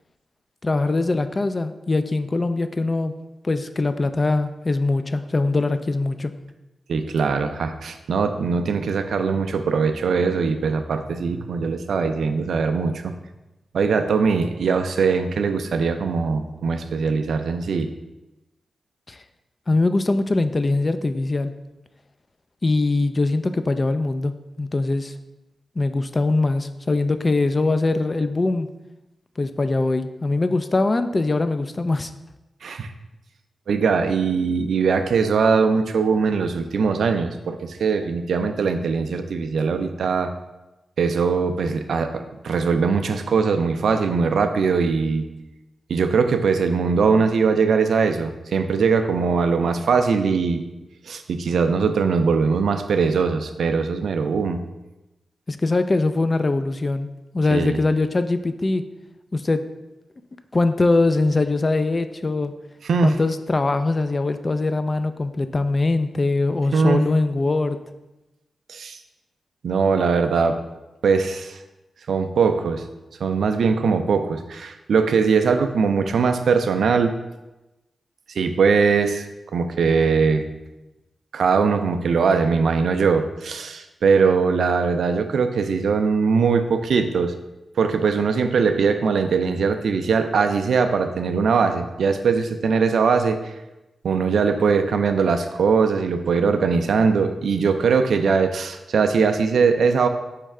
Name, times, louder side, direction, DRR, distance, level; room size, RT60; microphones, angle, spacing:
voice 1, 0.6-3.1 3.4-6.3 19.1-19.2 19.7-21.5 22.6-25.1 25.8-28.7 29.4-32.1 55.5-57.1 57.3-58.8 59.3-59.6 60.5-62.5 63.0-67.8, left 2 dB, 40° left, 10 dB, 0.3 m, -22 dB
voice 2, 6.9-13.1 13.7-17.9 32.6-32.9 33.7-40.3 41.0-45.3 45.9-50.6 51.0-54.7 57.5-57.8 62.8-63.2 66.7-67.1 68.7-69.0 69.6-70.6 71.0-71.6 72.1-72.8 73.2-77.2 78.3-79.3 79.5-80.4 81.3-87.3 87.8-93.5 94.0-100.1, right 5 dB, 80° right, 8 dB, 0.3 m, -21 dB
4.3 x 3.2 x 3.6 m, 1.0 s
supercardioid pair, 40°, 0 cm